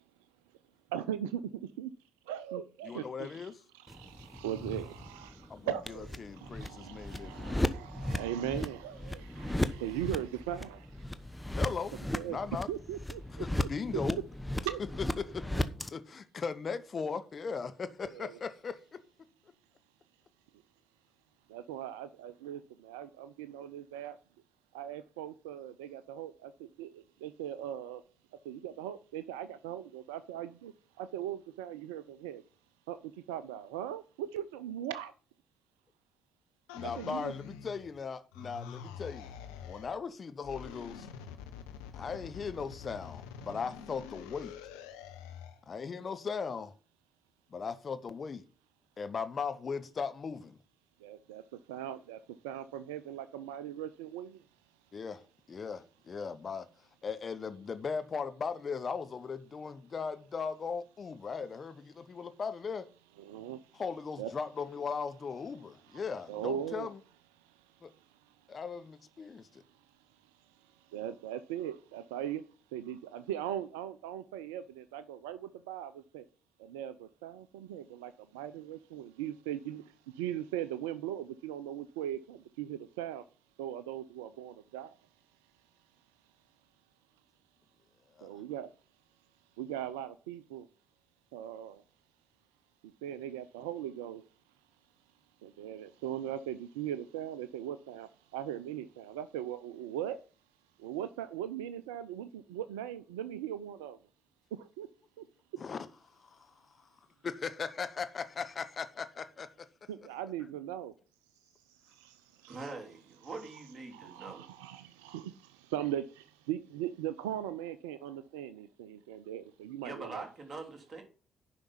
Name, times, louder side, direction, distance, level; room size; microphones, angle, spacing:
voice 1, 0.9-1.9 2.3-3.5 3.7-11.0 11.9-14.0 14.6-15.6 18.0-18.4 21.5-24.2 24.7-28.0 28.4-32.4 32.9-35.1 36.8-37.3 45.9-46.1 51.0-54.4 63.1-65.1 65.4-67.0 67.4-68.1 70.9-72.4 72.7-76.3 76.6-83.2 83.6-85.0 88.2-88.7 89.6-90.7 91.3-91.8 92.8-94.2 95.4-100.2 100.8-104.0 104.5-104.9 105.2-105.3 109.9-110.9 111.8-120.3, right 11 dB, 80° right, 0.5 m, -40 dB
voice 2, 2.8-3.5 5.5-5.7 6.0-7.7 11.5-11.9 12.3-12.7 13.4-14.2 15.2-15.5 15.8-19.0 36.7-39.3 39.7-41.1 41.9-44.5 45.7-46.7 47.5-48.4 49.0-50.6 54.9-56.7 57.0-62.9 63.7-67.0 67.8-67.9 68.5-69.6 88.2-88.3 105.6-105.8 106.2-106.5 107.2-109.5, left 5 dB, 45° left, 1.2 m, -38 dB
sound 1, 3.9-15.9, left 1 dB, 10° left, 1.1 m, -36 dB
sound 2, 36.7-38.0 38.3-40.0 40.4-45.6, left 7 dB, 80° left, 1.0 m, -46 dB
voice 3, 112.5-114.5 119.8-121.0, right 3 dB, 40° right, 3.2 m, -43 dB
10.5 x 5.9 x 5.5 m
hypercardioid pair, 45°, 0 cm